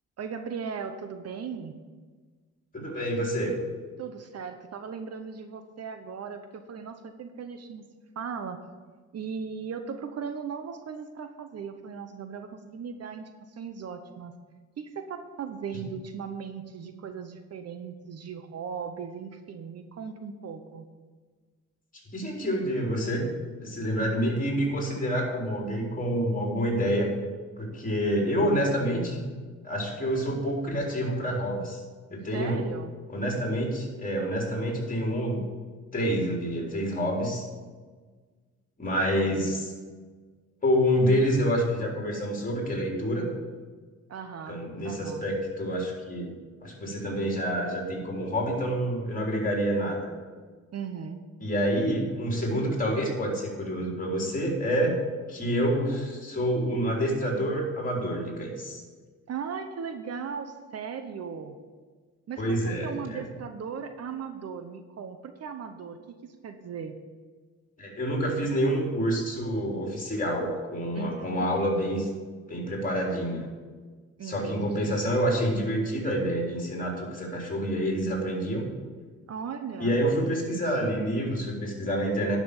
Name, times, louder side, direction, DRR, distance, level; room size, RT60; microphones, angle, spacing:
voice 1, 0.2-1.8 4.0-7.8 8.2-8.6 9.1-14.3 14.8-20.9 32.3-32.9 38.9-39.5 44.1-45.3 50.7-51.2 59.3-61.6 62.3-67.0 70.9-71.5 74.2-75.0 79.3-80.0, right 6 dB, 55° right, 8 dB, 0.9 m, -38 dB
voice 2, 2.7-3.6 22.1-23.3 23.6-27.1 27.6-29.2 29.6-31.8 32.1-32.6 33.1-35.4 35.9-37.4 38.8-39.7 40.6-43.3 44.5-46.3 46.6-50.1 51.4-55.0 55.3-58.8 62.4-63.2 67.8-72.1 72.5-73.4 74.2-78.7 79.8-82.4, equal, 25° left, -1 dB, 3.7 m, -27 dB
11.0 x 6.0 x 6.8 m, 1.4 s
cardioid pair, 90°, 30 cm